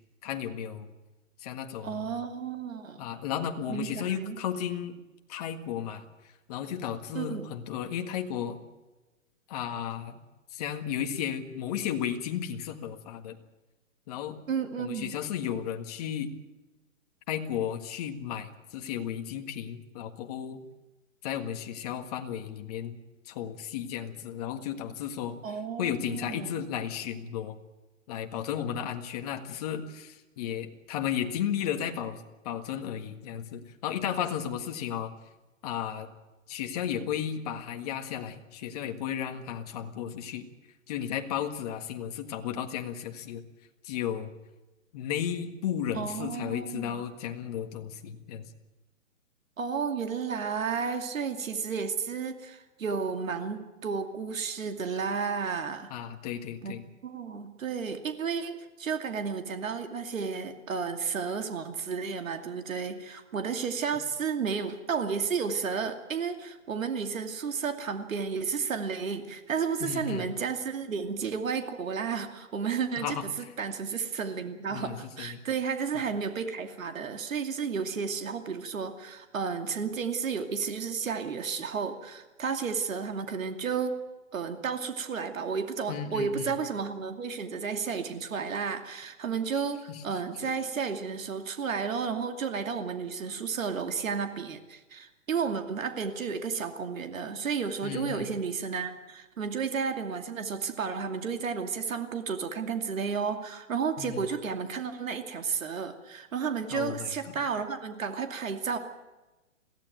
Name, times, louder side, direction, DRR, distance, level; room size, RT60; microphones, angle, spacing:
voice 1, 0.2-0.9 1.4-2.1 3.0-5.0 5.3-6.1 6.5-8.6 9.5-10.2 10.5-13.4 14.1-14.4 14.8-16.3 17.3-20.6 21.2-23.0 23.3-25.4 25.8-27.6 28.1-35.1 35.6-36.1 36.5-40.5 40.9-43.4 43.8-44.3 44.9-48.5 55.9-56.8 69.8-70.3 73.0-73.5 74.7-75.4 75.9-76.0 85.9-86.5 89.9-90.0 90.4-90.5 97.8-98.3 104.0-104.3 106.7-107.4, left 9 dB, 30° left, 5 dB, 1.7 m, -34 dB
voice 2, 1.8-3.0 3.7-4.4 7.1-7.4 14.5-15.1 25.4-26.5 45.9-47.0 49.6-55.9 56.6-83.9 84.3-108.8, right 6 dB, 80° right, 6 dB, 2.6 m, -32 dB
22.0 x 16.0 x 9.3 m, 1.1 s
hypercardioid pair, 165°, 39 cm